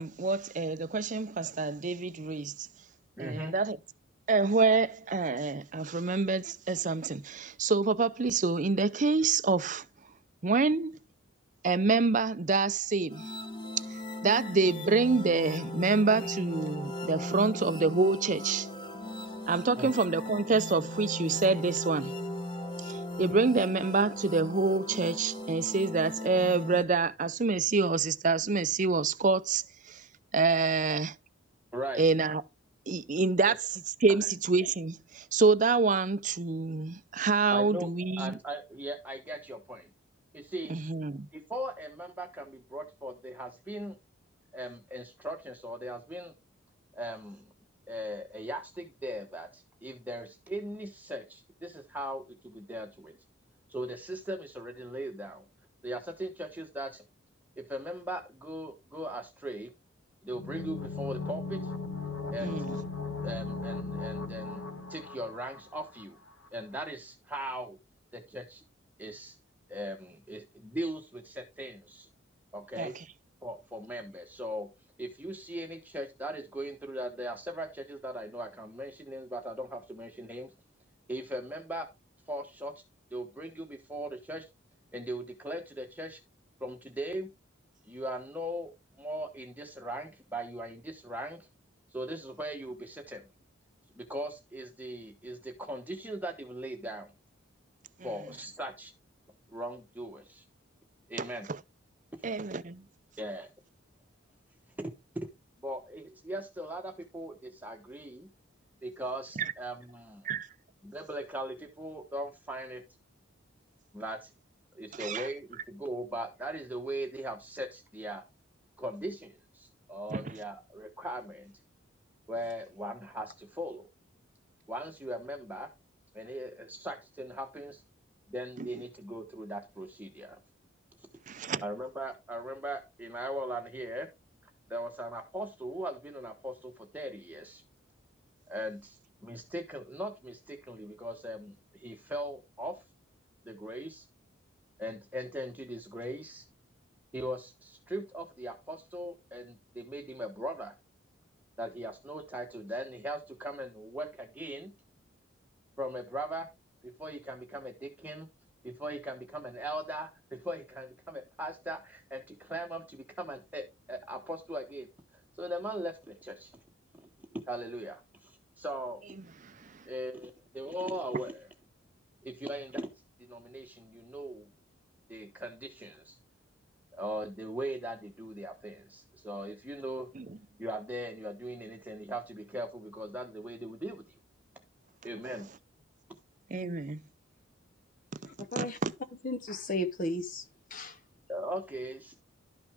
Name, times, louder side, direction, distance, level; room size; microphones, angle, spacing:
voice 1, 0.0-2.7 3.2-3.8 4.3-9.8 10.4-11.0 11.6-13.3 13.9-18.7 19.5-22.1 22.8-30.0 30.3-31.2 31.9-32.4 32.9-38.3 40.7-41.3 62.4-62.7 72.8-73.0 101.2-101.6 102.2-102.8 109.4-109.5 110.2-110.5 115.0-115.3 120.1-120.3 128.6-128.7 131.3-131.6 169.6-169.7 180.2-180.3 186.5-187.0 188.6-188.9, right 4 dB, 35° right, 0.5 m, -27 dB
voice 2, 3.2-3.5 19.8-19.9 31.7-32.0 33.4-33.6 37.5-37.9 38.2-39.9 40.3-40.8 41.3-44.0 44.5-46.3 46.9-47.5 47.9-53.2 53.7-55.4 55.8-57.0 57.6-59.7 60.2-61.7 62.3-62.6 63.2-66.2 66.5-67.8 68.1-68.6 69.0-69.4 69.7-72.1 72.5-73.0 73.4-74.7 75.0-80.5 81.1-81.9 82.3-82.7 83.1-84.5 84.9-86.2 86.6-87.3 87.9-88.7 89.0-91.5 91.9-93.3 93.9-97.1 98.0-98.9 99.5-100.4 101.1-101.5 103.2-103.5 104.8-105.3 105.6-108.3 108.8-110.3 110.8-112.8 113.9-114.3 114.7-118.2 118.8-121.5 122.3-123.8 124.7-125.7 126.1-127.8 128.3-130.4 131.6-134.1 134.7-137.6 138.5-142.8 143.5-144.0 144.8-146.5 147.1-150.8 151.6-154.7 155.8-156.5 156.8-158.3 158.6-164.9 165.3-166.5 167.3-169.0 169.9-171.5 172.2-172.9 173.3-174.5 175.1-176.2 176.9-180.1 180.6-184.0 185.0-185.5 191.3-192.2, right 1 dB, 10° right, 1.1 m, -39 dB
sound 1, 13.1-26.8, left 1 dB, 25° left, 1.6 m, -38 dB
sound 2, 60.3-66.0 66.3-66.4, left 3 dB, 75° left, 1.3 m, -37 dB
voice 3, 188.2-188.8 189.2-190.4 190.7-191.0, left 1 dB, 40° left, 0.9 m, -35 dB
12.0 x 6.1 x 3.5 m
head